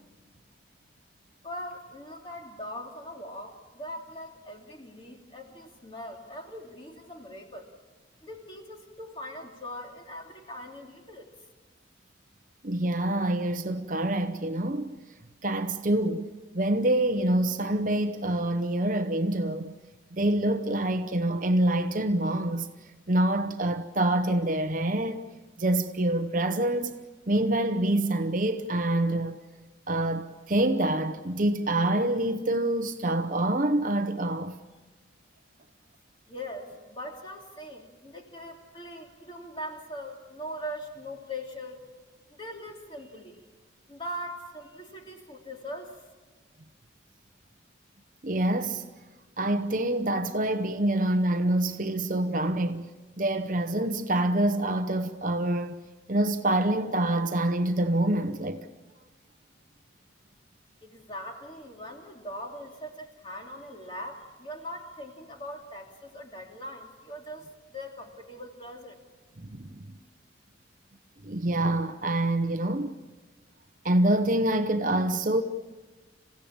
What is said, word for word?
But look at dogs on a walk. They act like every leaf, every smell, every breeze is a miracle. They teach us to find a joy in every tiny details. Yeah, you're so correct, you know. Cats do. When they, you know, sunbathe uh, near a window, they look like, you know, enlightened monks, not a thought in their head, just pure presence. Meanwhile, we sunbathe and uh, uh, think that, did I leave the stove on or the off? Yes, birds are same. They cre- play, groom themselves, no rush, no pressure. They live simply. That simplicity soothes us. Yes, I think that's why being around animals feels so grounding. Their presence drags us out of our, you know, spiraling thoughts and into the moment. Like, Exactly. When your dog inserts its hand on your lap, you're not thinking about taxes or deadlines. You're just there comfortable present. yeah, and you know, another thing I could also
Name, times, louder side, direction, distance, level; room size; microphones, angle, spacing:
voice 1, 1.4-7.7 8.2-11.4 36.3-41.8 42.3-43.4 43.9-46.0 60.8-69.0, equal, 25° left, 2.9 m, -41 dB
voice 2, 12.6-15.0 15.4-19.7 20.1-22.7 23.1-25.2 25.6-29.4 29.9-34.6 48.2-48.8 49.4-52.9 53.2-55.8 56.1-58.6 69.4-70.0 71.2-72.9 73.8-75.4, right 1 dB, 45° right, 0.9 m, -26 dB
27.5 x 16.5 x 8.7 m
head